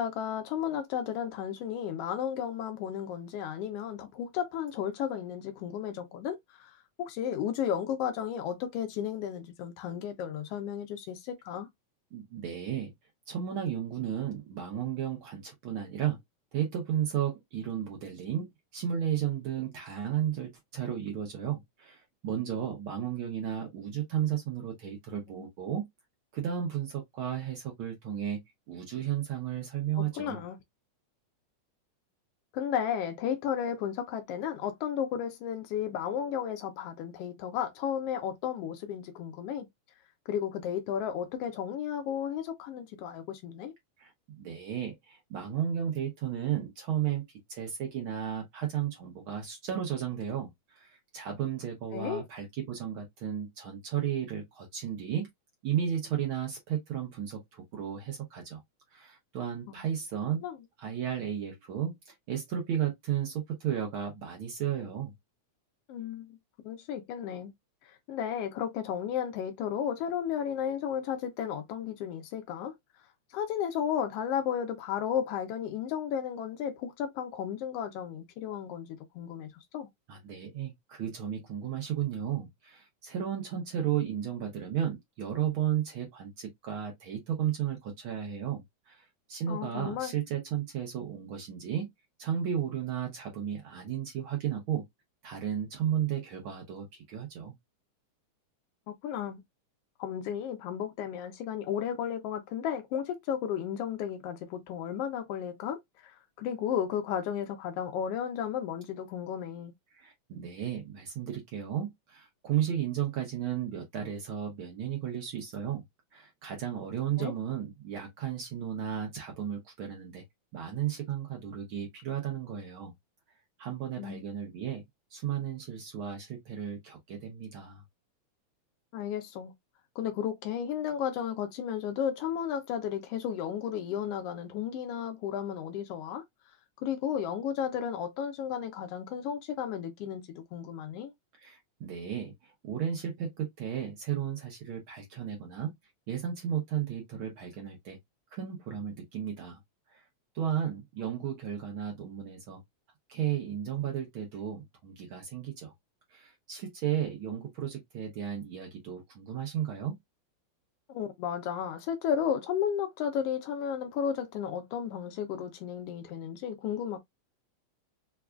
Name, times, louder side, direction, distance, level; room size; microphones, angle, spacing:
voice 1, 0.0-6.7 7.0-11.7 25.3-25.5 30.0-30.6 32.5-39.7 40.3-43.7 51.9-52.2 60.4-60.6 65.9-66.4 66.6-67.5 67.9-72.7 73.3-79.9 89.5-90.1 98.9-99.4 100.0-109.7 117.2-117.3 124.0-124.2 128.9-129.5 130.0-136.2 136.8-141.1 160.9-167.0, left 9 dB, 80° left, 1.4 m, -33 dB
voice 2, 12.1-12.9 13.3-16.2 16.5-25.9 26.3-28.4 28.7-30.4 44.0-47.2 47.5-55.3 55.6-58.6 58.9-60.4 60.8-65.1 80.1-91.9 92.2-94.8 95.2-97.5 109.9-115.8 116.1-120.2 120.5-122.9 123.6-124.8 125.1-127.8 141.3-145.7 146.1-148.0 148.3-149.6 149.9-150.0 150.3-152.6 153.1-155.7 156.1-160.0, right 9 dB, 75° right, 1.2 m, -34 dB
4.6 x 2.3 x 2.3 m
omnidirectional pair, 3.4 m